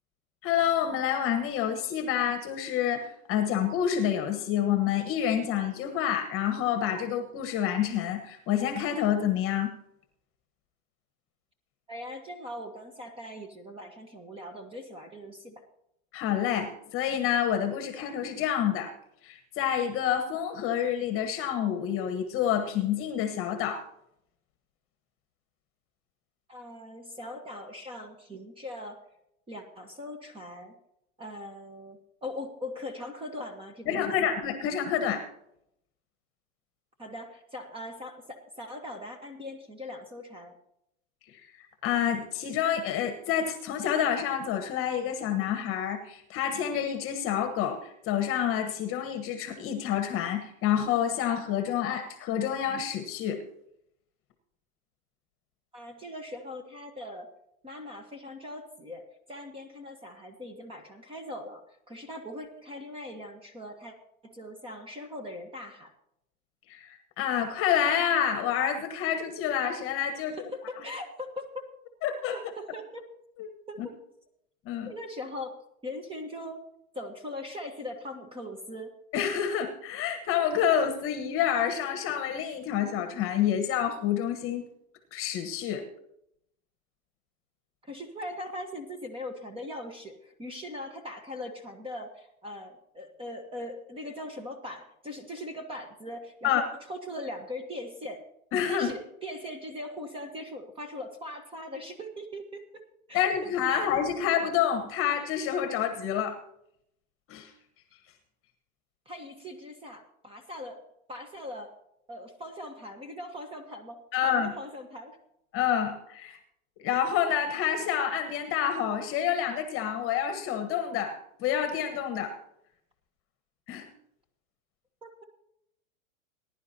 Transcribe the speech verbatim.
Hello，我们来玩个游戏吧，就是呃讲故事的游戏。我们一人讲一句话，然后把这个故事完成。我先开头，怎么样？好呀，正好我刚下班，也觉得晚上挺无聊的，我们就一起玩这个游戏吧。好嘞。所以呢，我的故事开头是这样的：在一个风和日丽的上午，有一座平静的小岛。呃，小岛上停着两艘船，呃，哦，我我可长可短吗？这可长可短，个意思？可可长可短。好的，小呃小小小岛的岸边停着两艘船，啊、其中呃，在从小岛上走出来一个小男孩儿，他牵着一只小狗，走上了其中一只船一条船，然后向河中岸河中央驶去。啊、这个时候他的妈妈非常着急，在岸边看到小孩子已经把船开走了，可是他不会开另外一辆车，他就向身后的人大喊。啊，快来啊！我儿子开出去了，谁来救救他？这嗯，个时候，人群中走出了帅气的汤姆克鲁斯。汤姆克鲁斯一跃而上，上了另一条小船，也向湖中心驶去。可是突然他发现自己没有船的钥匙，于是呢，他打开了船的呃呃呃呃那个叫什么板，就是就是那个板子，然后啊，抽出了两根电线，于是电线之间互相接触，发出了歘歘的声音。但是船还是开不动，他这时候着急了。他一气之下拔下了拔下了呃方向盘，那个叫方向盘吗？船的嗯方向盘。嗯，然后呢，他向岸边大吼：“谁有两个桨？我要手动的，不要电动的。”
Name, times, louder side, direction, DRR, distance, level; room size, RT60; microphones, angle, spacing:
voice 1, 0.4-9.7 16.1-18.9 19.2-23.8 33.9-35.2 41.6-53.4 66.7-70.4 72.0-72.4 73.4-73.5 73.8-73.9 74.6-74.9 79.1-84.6 85.1-85.9 96.4-96.6 98.5-98.9 103.1-106.4 107.3-107.5 114.1-114.5 115.5-116.4 116.8-122.4 123.7-123.9, left 9 dB, 30° left, 8 dB, 1.3 m, -28 dB
voice 2, 11.9-15.6 26.5-29.0 29.5-30.7 31.2-34.3 37.0-40.5 55.7-57.3 57.6-63.9 64.2-65.9 70.4-71.5 72.3-73.0 73.7-73.9 74.9-75.6 75.8-76.6 76.9-78.9 87.8-98.2 98.6-102.6 103.1-103.3 103.7-103.8 109.0-110.8 111.1-111.7 112.1-115.2 125.0-125.1, left 1 dB, 15° right, 6 dB, 1.4 m, -40 dB
20.5 x 11.0 x 2.9 m, 0.76 s
hypercardioid pair, 130°, 42 cm